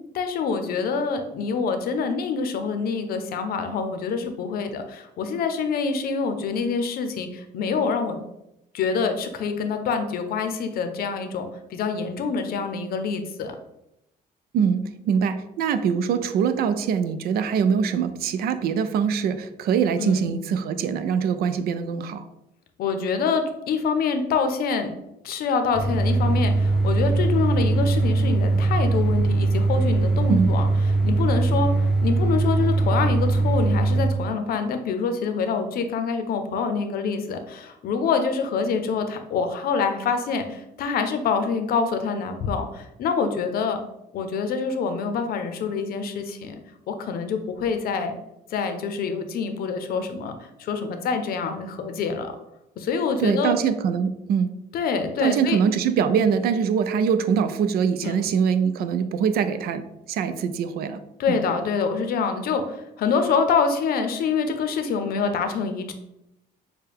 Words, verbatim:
但是我觉得你我真的那个时候的那个想法的话，我觉得是不会的。我现在是愿意，是因为我觉得那件事情没有让我觉得是可以跟他断绝关系的这样一种比较严重的这样的一个例子。嗯，明白。那比如说除了道歉，你觉得还有没有什么其他别的方式可以来进行一嗯。次和解呢？让这个关系变得更好？我觉得一方面道歉是要道歉的，一方面我觉得最重要的一个事情是你的态度问题，以及后续你的动作啊。嗯。你不能说你不能说就是同样一个错误，你还是在同样的犯。但比如说其实回到我最刚开始跟我朋友那个例子，如果就是和解之后，她我后来发现她还是把我事情告诉了她男朋友，那我觉得我觉得这就是我没有办法忍受的一件事情，我可能就不会再再就是有进一步的说什么说什么再这样和解了。所以我觉对，道得歉可能嗯，对对，道歉所以可能只是表面的，但是如果他又重蹈覆辙以前的嗯。行为，你可能就不会再给他下一次机会了，对嗯。的对的，我是这样的。就很多时候道歉是因为这个事情我们没有达成一致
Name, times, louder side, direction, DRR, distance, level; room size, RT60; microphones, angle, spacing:
voice 1, 0.1-8.2 8.7-13.5 20.0-20.3 22.8-24.9 25.2-30.6 31.0-43.8 44.1-46.6 46.9-48.2 48.5-52.3 52.8-53.6 54.7-55.6 58.0-58.3 61.2-65.9, left 5 dB, 65° left, 7 dB, 0.6 m, -26 dB
voice 2, 14.5-22.2 30.3-30.5 53.2-54.5 55.2-61.4, right 7 dB, 65° right, 11 dB, 0.4 m, -23 dB
sound 1, 25.7-34.1, right 3 dB, 5° right, 1.1 m, -21 dB
6.4 x 2.2 x 3.4 m, 0.86 s
cardioid pair, 110°, 17 cm